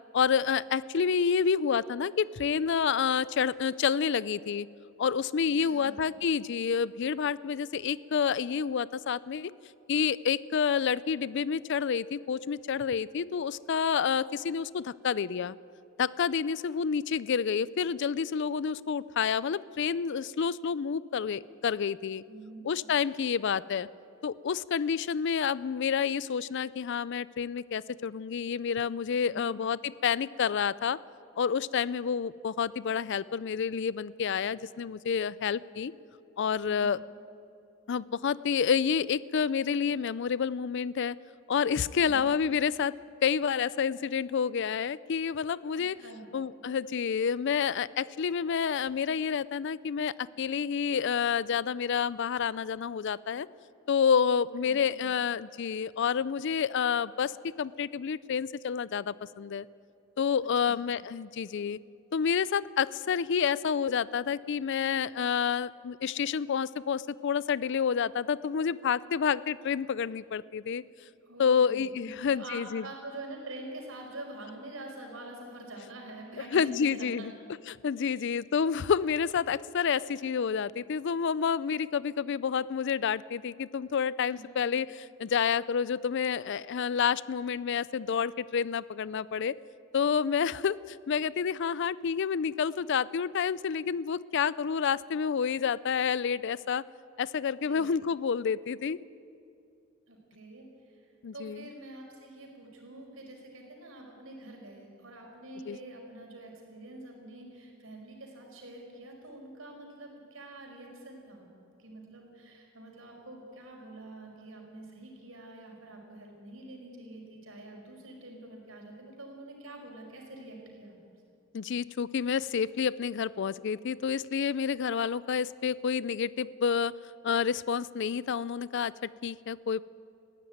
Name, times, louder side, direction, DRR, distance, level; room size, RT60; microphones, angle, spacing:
voice 1, 0.1-4.7 5.0-9.5 9.9-15.6 16.0-22.2 22.6-23.9 24.2-31.0 31.4-35.9 36.4-37.0 37.9-41.2 41.5-42.9 43.2-46.0 46.3-53.5 53.9-59.7 60.2-61.8 62.1-70.8 71.4-72.8 76.5-77.3 77.7-89.6 89.9-96.8 97.2-99.0 101.2-101.7 105.7-105.8 121.5-126.9 127.2-128.9 129.2-129.8, left 7 dB, 60° left, 20 dB, 0.4 m, -29 dB
voice 2, 5.6-6.0 22.3-22.7 29.2-29.5 36.6-36.9 42.0-42.3 45.7-46.3 54.7-55.1 60.5-60.8 71.3-77.3 78.0-78.2 84.3-84.6 97.6-97.9 100.1-111.5 111.8-121.0, right 2 dB, 75° right, 1 dB, 5.1 m, -46 dB
20.0 x 15.0 x 9.4 m, 2.5 s
head